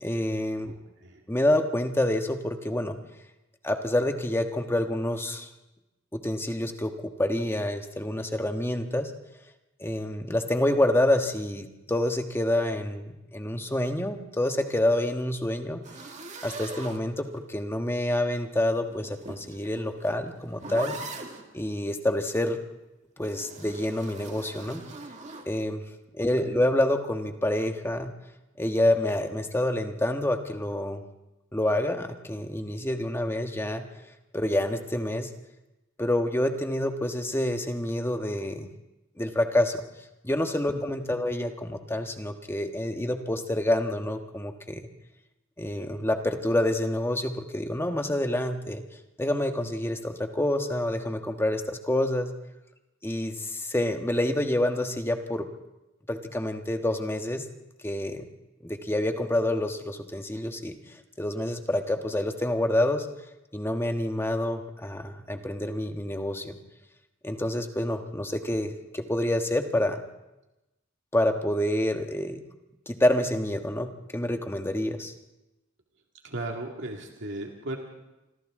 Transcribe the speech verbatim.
Em, me he dado cuenta de eso porque, bueno, a pesar de que ya compré algunos utensilios que ocuparía, este, algunas herramientas, em, las tengo ahí guardadas y todo se queda en, en un sueño, todo se ha quedado ahí en un sueño hasta este momento porque no me he aventado pues a conseguir el local como tal y establecer pues de lleno mi negocio, ¿no? Em, he- lo he hablado con mi pareja, ella me ha, me ha estado alentando a que lo, lo haga, a que inicie de una vez ya, pero ya en este mes. Pero yo he tenido pues ese, ese miedo de, del fracaso. Yo no se lo he comentado a ella como tal, sino que he ido postergando, ¿no? Como que eh, la apertura de ese negocio porque digo, no, más adelante, déjame conseguir esta otra cosa o déjame comprar estas cosas. Y se, me la he ido llevando así ya por prácticamente dos meses que, de que ya había comprado los, los utensilios y de dos meses para acá pues ahí los tengo guardados y no me he animado a, a emprender mi, mi negocio. Entonces pues no, no sé qué, qué podría hacer para, para poder eh, quitarme ese miedo, ¿no? ¿Qué me recomendarías? Claro, este, bueno.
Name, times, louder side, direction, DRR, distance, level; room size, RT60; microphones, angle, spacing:
voice 1, 0.0-0.7 1.3-3.0 3.6-5.5 6.1-6.9 7.2-9.1 9.8-15.8 16.4-21.0 21.5-22.6 23.2-24.8 25.5-25.8 26.1-28.1 28.6-31.0 31.5-33.8 34.3-35.3 36.0-38.7 39.2-39.8 40.2-44.8 45.6-48.8 49.2-52.3 53.0-55.5 56.1-57.4 57.8-58.2 58.6-60.8 61.2-63.1 63.5-66.6 67.2-70.0 71.1-72.4 72.9-75.1, left 1 dB, 10° left, 5 dB, 1.3 m, -27 dB
voice 2, 0.7-1.2 26.5-26.6 40.7-40.8 41.2-41.3 76.2-77.8, right 2 dB, 65° right, 1 dB, 2.1 m, -37 dB
sound 1, 15.8-17.6 18.8-21.5 23.2-25.5, right 3 dB, 40° right, 2.1 m, -41 dB
27.5 x 25.5 x 3.7 m, 0.99 s
head